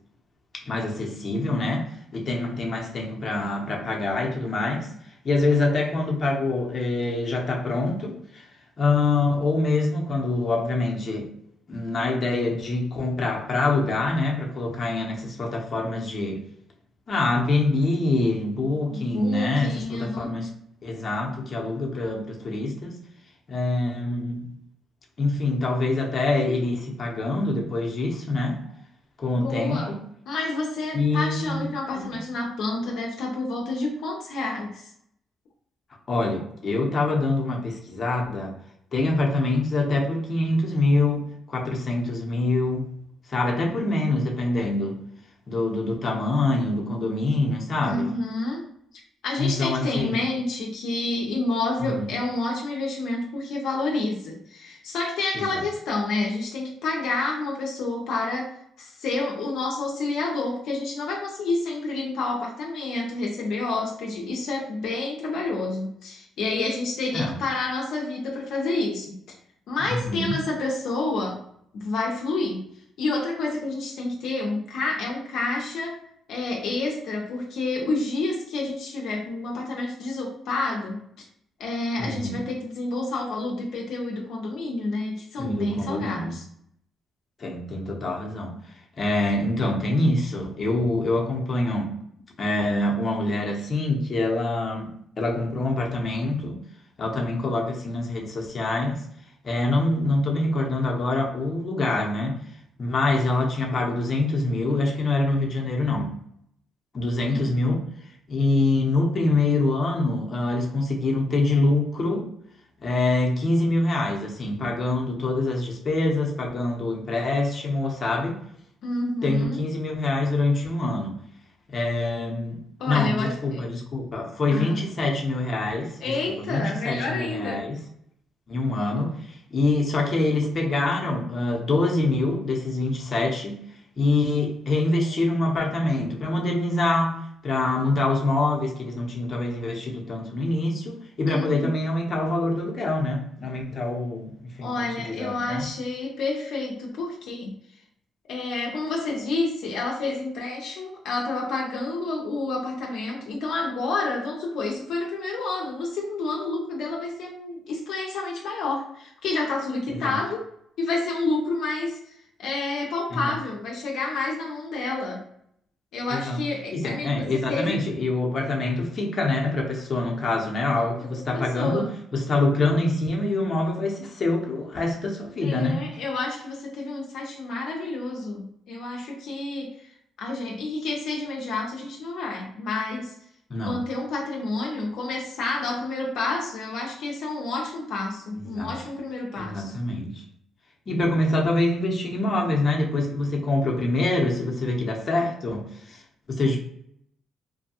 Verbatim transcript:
mais acessível, né? E tem, tem mais tempo para pagar e tudo mais. E às vezes até quando pagou eh, já está pronto. Uh, ou mesmo quando, obviamente, na ideia de comprar para alugar, né? Para colocar em, nessas plataformas de ah, Airbnb, Booking, Booking, né? Essas plataformas, exato, que aluga para os turistas. É, enfim, talvez até ele se pagando depois disso, né? Com o tempo. Boa. Mas você tá achando que E um apartamento na planta deve estar por volta de quantos reais? olha, eu tava dando uma pesquisada, tem apartamentos até por quinhentos mil, quatrocentos mil, sabe? Até por menos, dependendo do, do, do tamanho, do condomínio, sabe? Uhum. A gente tem Então, que ter em assim, mente que imóvel é hum, um ótimo investimento porque valoriza. Só que tem aquela exato. questão, né? A gente tem que pagar uma pessoa para ser o nosso auxiliador, porque a gente não vai conseguir sempre limpar o apartamento, receber hóspede. Isso é bem trabalhoso. E aí a gente teria que É, parar a nossa vida para fazer isso. Mas tendo uhum, essa pessoa, vai fluir. E outra coisa que a gente tem que ter um ca... é um caixa é, extra, porque os dias que a gente tiver com um apartamento desocupado, é, a gente vai uhum. ter que desembolsar o valor do I P T U e do condomínio, né? Que são E do bem condomínio. salgados. Tem, tem total razão. É, então, tem isso. Eu, eu acompanho é, uma mulher assim que ela, ela comprou um apartamento, ela também coloca assim nas redes sociais. É, não, não tô me recordando agora o lugar, né? Mas ela tinha pago duzentos mil, acho que não era no Rio de Janeiro, não. duzentos Hum. mil. E no primeiro ano, ah, eles conseguiram ter de lucro é, quinze mil reais, assim, pagando todas as despesas, pagando o empréstimo, sabe? Tendo Uhum. quinze mil reais durante um ano. É, Olha, não, eu acho. desculpa, desculpa. Foi Ah. vinte e sete mil reais, desculpa, vinte Eita, e melhor sete mil ainda. reais em um ano. E só que eles pegaram ah, doze mil desses vinte e sete e reinvestiram no apartamento para modernizar, para mudar os móveis que eles não tinham talvez investido tanto no início e para poder Uhum. também aumentar o valor do aluguel, né? Aumentar o, enfim, como se Olha, diz, eu a- né? achei perfeito. Por quê? É, como você disse, ela fez empréstimo, ela estava pagando o, o apartamento. Então agora, vamos supor, isso foi no primeiro ano. No segundo ano, o lucro dela vai ser exponencialmente maior, porque já está tudo quitado Exato. e vai ser um lucro mais é, Uhum. palpável, vai chegar mais na mão dela. Eu acho Exato. que, é, Isso, amigo, é, você teve exatamente. E o apartamento fica, né, para a pessoa, no caso, né? Algo que você uma está pagando, pessoa. você está lucrando em cima e o imóvel vai ser seu pro resto da sua vida, né? É, eu acho que você teve um insight maravilhoso. Eu acho que a gente enriquecer de imediato a gente não vai, mas Não. manter um patrimônio, começar a dar o primeiro passo, eu acho que esse é um ótimo passo, um Exato. ótimo primeiro passo. Exatamente. E para começar, talvez investir em imóveis, né? Depois que você compra o primeiro, se você vê que dá certo, você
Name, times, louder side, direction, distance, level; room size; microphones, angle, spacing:
voice 1, 0.7-4.9 5.2-8.5 8.8-11.3 11.7-16.4 17.1-20.5 20.8-23.0 23.5-24.5 25.2-28.6 29.2-30.0 30.9-32.2 36.1-38.5 38.9-42.9 43.3-45.0 45.5-48.1 49.4-50.2 51.8-52.1 55.3-55.5 67.1-67.3 69.8-70.4 82.0-82.4 85.4-86.3 87.4-91.9 92.4-96.6 97.0-99.0 99.4-102.4 102.8-106.1 106.9-107.9 108.3-112.3 112.8-118.4 119.2-121.2 121.7-127.8 128.5-133.6 134.0-145.7 159.9-160.2 163.1-163.3 166.1-166.4 166.7-175.8 183.5-183.8 188.4-188.7 189.4-190.2 190.9-196.0 196.3-196.6, left 2 dB, 40° left, 0.7 m, -25 dB
voice 2, 18.9-20.4 29.3-29.9 30.3-34.9 47.8-48.6 49.2-69.2 69.7-71.4 71.7-72.7 73.0-76.0 76.3-81.2 81.6-86.4 107.3-107.5 118.8-119.6 122.8-123.6 124.5-124.8 126.0-127.6 141.3-141.7 144.6-147.6 148.3-160.5 160.8-162.1 162.4-165.2 165.9-167.8 170.7-171.9 175.4-183.1 183.6-189.7, left 3 dB, 75° left, 0.5 m, -29 dB
2.6 x 2.2 x 2.8 m
cardioid pair, 90°, 0 cm